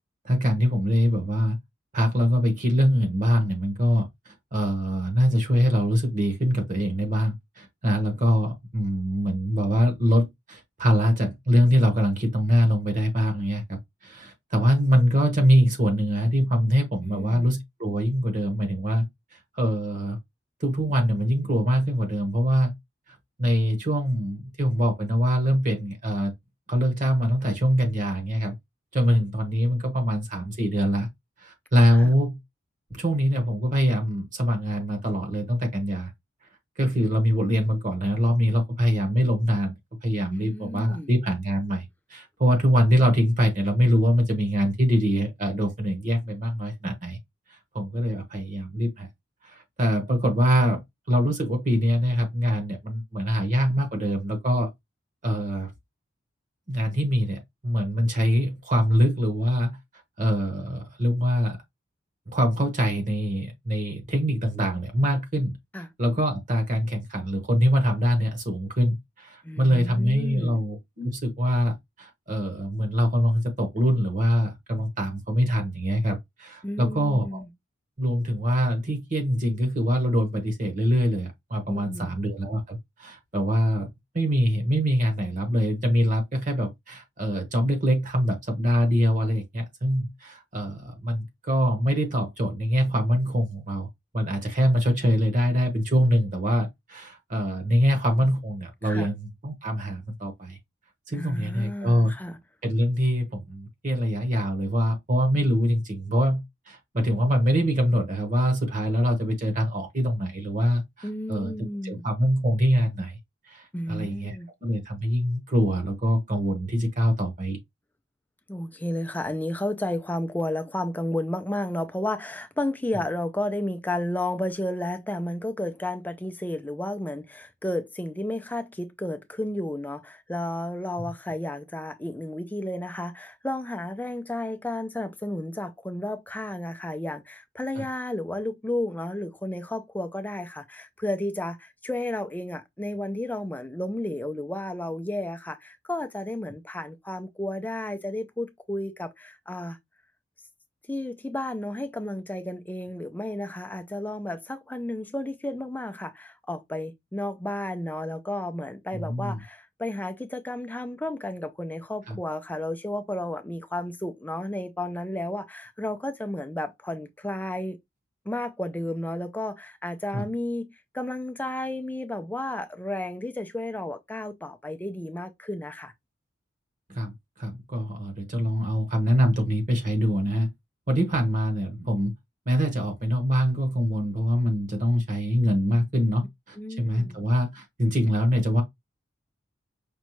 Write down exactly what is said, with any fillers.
ถ้าการที่ผมได้แบบว่าพักแล้วก็ไปคิดเรื่องอื่นบ้างเนี่ยมันก็เอ่อน่าจะช่วยให้เรารู้สึกดีขึ้นกับตัวเองได้บ้างนะแล้วก็อืมเหมือนแบบว่าลดภาระจากเรื่องที่เรากำลังคิดตรงหน้าลงไปได้บ้างอย่างเงี้ยครับแต่ว่ามันก็จะมีอีกส่วนหนึ่งอะครับที่ทำให้ผมแบบว่ารู้สึกกลัวยิ่งกว่าเดิมหมายถึงว่าเอ่อทุกๆวันเนี่ยมันยิ่งกลัวมากขึ้นกว่าเดิมเพราะว่าในช่วงที่ผมบอกไปนะว่าเริ่มเป็นเอ่อเขาเลิกจ้างมาตั้งแต่ช่วงกันยาอย่างเงี้ยครับ จนมาถึงตอนนี้มันก็ประมาณสามถึงสี่เดือนแล้วแล้วช่วงนี้เนี่ยผมก็พยายามสมัครงานมาตลอดเลยตั้งแต่กันยาก็คือเรามีบทเรียนมาก่อนแล้วรอบนี้เราก็พยายามไม่ล้มนานก็พยายามรีบแบบว่ารีบหางานใหม่เพราะว่าทุกวันที่เราทิ้งไปเนี่ยเราไม่รู้ว่ามันจะมีงานที่ดีๆเอ่อโดนคนอื่นแย่งไปมากน้อยขนาดไหนผมก็เลยแบบพยายามรีบหาแต่ปรากฏว่าเรารู้สึกว่าปีเนี้ยเนี่ยครับงานเนี่ยมันเหมือนหายากมากกว่าเดิมแล้วก็เอ่องานที่มีเนี่ยเหมือนมันใช้ความลึกหรือว่าเอ่อเรียกว่าความเข้าใจในในเทคนิคต่างๆเนี่ยมากขึ้นค่ะแล้วก็อัตราการแข่งขันหรือคนที่มาทำด้านเนี้ยสูงขึ้นอืมันเลยทำให้เรามรู้สึกว่าเอ่อเหมือนเรากำลังจะตกรุ่นหรือว่ากำลังตามเขาไม่ทันอย่างเงี้ยครับอืแล้วก็มรวมถึงว่าที่เครียดจริงๆก็คือว่าเราโดนปฏิเสธเรื่อยๆเลยอะมาประมาณอืมสามเดือนแล้วอะครับแบบว่าไม่มีไม่มีงานไหนรับเลยจะมีรับก็แค่แบบ เอ่อจ็อบเล็กๆทำแบบสัปดาห์เดียวอะไรอย่างเงี้ยซึ่งเอ่อมันก็ไม่ได้ตอบโจทย์ในแง่ความมั่นคงของเรา มันอาจจะแค่มาชดเชยรายได้ได้เป็นช่วงหนึ่งแต่ว่าเอ่อในแง่ความมั่นคงเนี่ยเรายังค่ะต้องตามหามันต่อไปซึ่งอาตรงเนี้ยเนี่ยก็ค่ะเป็นเรื่องที่ผมเครียดระยะยาวเลยว่าเพราะว่าไม่รู้จริงๆเพราะว่าหมายถึงว่ามันไม่ได้มีกำหนดอะครับว่าสุดท้ายแล้วเราจะไปเจอทางออกที่ตรงไหนหรือว่าอืเอ่อจะไปเจอความมมั่นคงที่งานไหนอือะไรอย่างเงี้ยครับก็ม เลยทำให้ยิ่งกลัวแล้วก็กังวลที่จะก้าวต่อไปอีกโอเคเลยค่ะอันนี้เข้าใจความกลัวและความกังวลมากๆเนาะเพราะว่าบางทีอะเราก็ได้มีการลองเผชิญแล้วแต่มันก็เกิดการปฏิเสธหรือว่าเหมือนเกิดสิ่งที่ไม่คาดคิดเกิดขึ้นอยู่เนาะแล้วเราอะค่ะอยากจะอีกหนึ่งวิธีเลยนะคะลองหาแรงใจการสนับสนุนจากคนรอบข้างอะค่ะอย่างภรรยาครับหรือว่าลูกๆเนาะหรือคนในครอบครัวก็ได้ค่ะเพื่อที่จะช่วยให้เราเองอะในวันที่เราเหมือนล้มเหลวหรือว่าเราแย่อะค่ะ ก็จะได้เหมือนผ่านความกลัวได้จะได้พูดคุยกับอ่าสที่ที่บ้านเนาะให้กำลังใจกันเองหรือไม่นะคะอาจจะลองแบบสักวันหนึ่งช่วงที่เครียดมากๆค่ะออกไปนอกบ้านเนาะแล้วก็เหมือนไปอืแบบว่ามไปหากิจกรรมทำร่วมกันกับคนในครอบครัวครับค่ะเราเชื่อว่าพอเราอะมีความสุขเนาะในตอนนั้นแล้วอะเราก็จะเหมือนแบบผ่อนคลายมากกว่าเดิมเนาะแล้วก็อาจจะครับมีกำลังใจมีแบบว่าแรงที่จะช่วยให้เราอะก้าวต่อไปได้ดีมากขึ้นน่ะค่ะ ครับครับก็เอ่อเดี๋ยวจะลองเอาคำแนะนำตรงนี้ไปใช้ดูนะครับเพราะที่ผ่านมาเนี่ยผมแม้แต่จะออกไปนอกบ้านก็กังวลเพราะว่ามันจะต้องใช้เงินมากขึ้นเนาะอืใช่ไหมแต่มว่าจริงๆแล้วเนี่ยจะว่า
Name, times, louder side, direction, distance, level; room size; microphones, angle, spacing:
voice 1, 0.2-1.6 1.9-19.0 19.5-20.2 20.6-22.7 23.4-26.3 26.7-28.5 28.9-31.1 31.4-32.4 32.9-36.1 36.8-39.7 40.0-41.8 42.1-47.2 47.7-49.1 49.4-50.8 51.1-54.7 55.2-55.7 56.7-59.8 60.2-61.6 62.3-65.5 66.0-77.4 78.0-83.9 84.1-93.9 94.1-100.6 101.1-102.1 102.6-111.5 111.8-113.1 113.5-117.6 137.8-137.9 158.9-159.4 162.1-162.2 170.1-170.2 176.9-177.1 177.4-180.5 180.9-182.1 182.5-188.6, equal, 40° right, 1.1 m, -24 dB
voice 2, 17.0-17.5 31.9-32.1 40.3-41.1 65.7-65.9 69.4-70.6 76.6-77.5 81.7-82.1 98.8-99.1 101.1-102.4 111.0-112.0 113.7-114.5 118.5-149.8 150.9-167.8 168.3-175.9 186.6-187.2, left 1 dB, 10° left, 0.4 m, -32 dB
5.2 x 2.3 x 3.1 m
head